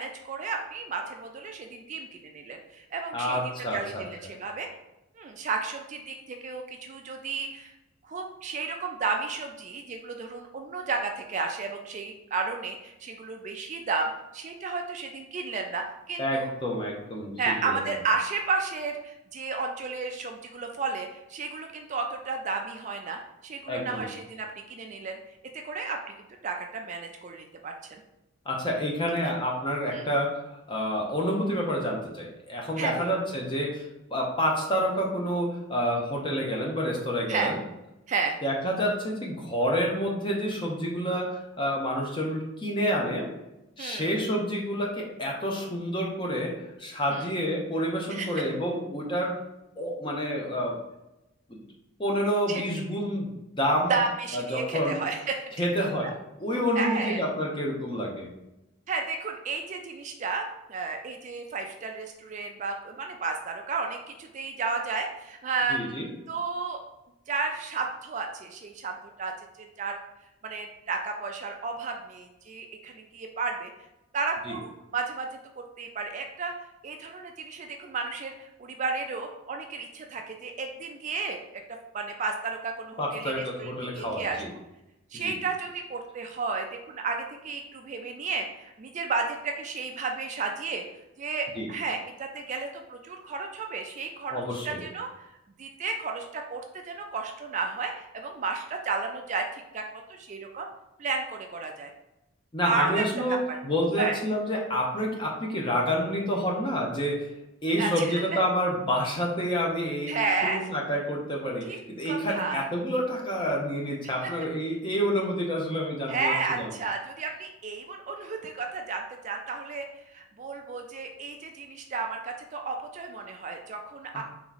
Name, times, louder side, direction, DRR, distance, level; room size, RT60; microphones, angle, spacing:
voice 1, 0.0-4.7 5.2-7.7 8.0-16.5 17.4-25.2 25.5-26.1 26.4-28.0 29.2-29.3 29.9-30.1 32.8-33.2 37.3-37.5 38.1-38.4 43.8-44.1 47.1-47.3 48.1-48.3 52.5-52.6 53.9-55.9 56.8-57.2 58.9-66.8 67.3-68.9 69.2-69.3 69.6-70.0 70.4-73.7 74.1-75.3 75.6-76.5 76.8-81.4 81.9-84.4 85.1-90.8 91.2-95.1 95.6-99.8 100.1-100.7 101.0-101.9 102.6-103.6 104.0-104.2 107.8-108.4 110.1-110.6 111.6-111.8 112.0-112.6 116.1-124.2, right 4 dB, 35° right, 3 dB, 0.3 m, -32 dB
voice 2, 3.1-4.0 16.2-17.8 23.7-24.0 28.5-33.8 34.1-37.6 38.4-43.3 43.8-49.3 49.8-50.8 51.5-51.6 52.0-53.3 53.5-53.9 54.3-55.0 55.6-56.1 56.4-58.3 65.7-66.1 74.5-74.6 83.0-84.5 85.1-85.4 91.6-91.7 94.3-94.8 102.5-107.3 107.6-110.2 110.4-116.7 124.1-124.2, equal, 25° left, -1 dB, 0.7 m, -28 dB
3.5 x 2.9 x 3.9 m, 0.93 s
head